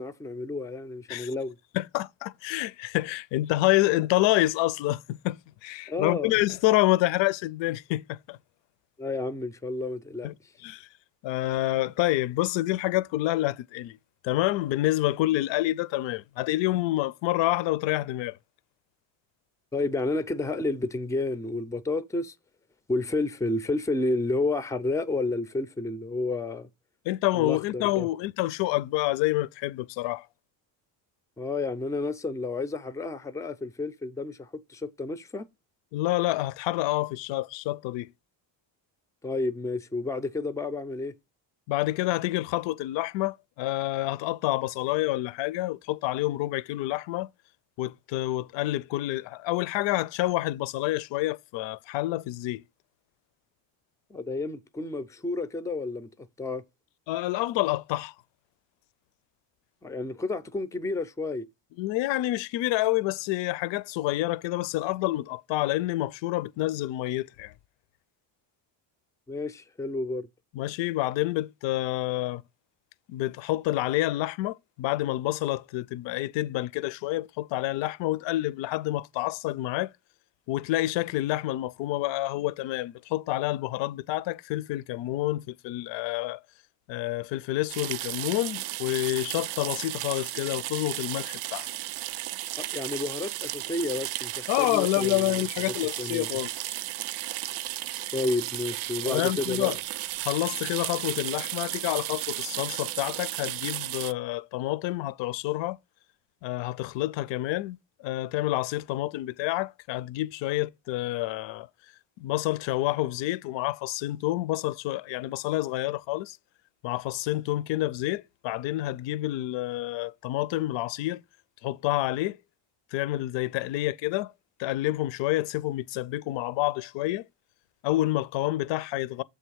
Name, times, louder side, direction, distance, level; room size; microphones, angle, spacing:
voice 1, 0.0-1.5 5.9-6.4 9.0-10.3 19.7-22.3 22.9-26.7 27.3-28.1 31.4-35.5 39.2-41.1 54.1-56.1 56.4-56.6 59.8-61.5 69.3-70.3 92.6-96.3 98.1-99.7, left 2 dB, 5° left, 0.4 m, -31 dB
voice 2, 1.7-8.4 10.2-10.3 10.6-10.9 11.2-14.0 14.2-18.3 27.1-30.2 35.9-38.1 41.7-47.3 47.8-52.6 57.1-58.1 61.8-67.5 70.6-72.4 73.1-79.9 80.5-86.4 86.9-91.7 94.5-96.7 99.1-99.8 100.2-105.8 106.4-111.7 112.2-116.4 116.8-121.2 121.6-122.4 122.9-124.3 124.6-127.2 127.8-129.2, left 17 dB, 65° left, 0.5 m, -28 dB
sound 1, 87.7-104.1, right 16 dB, 85° right, 0.6 m, -34 dB
7.5 x 3.3 x 6.2 m
cardioid pair, 115°, 48 cm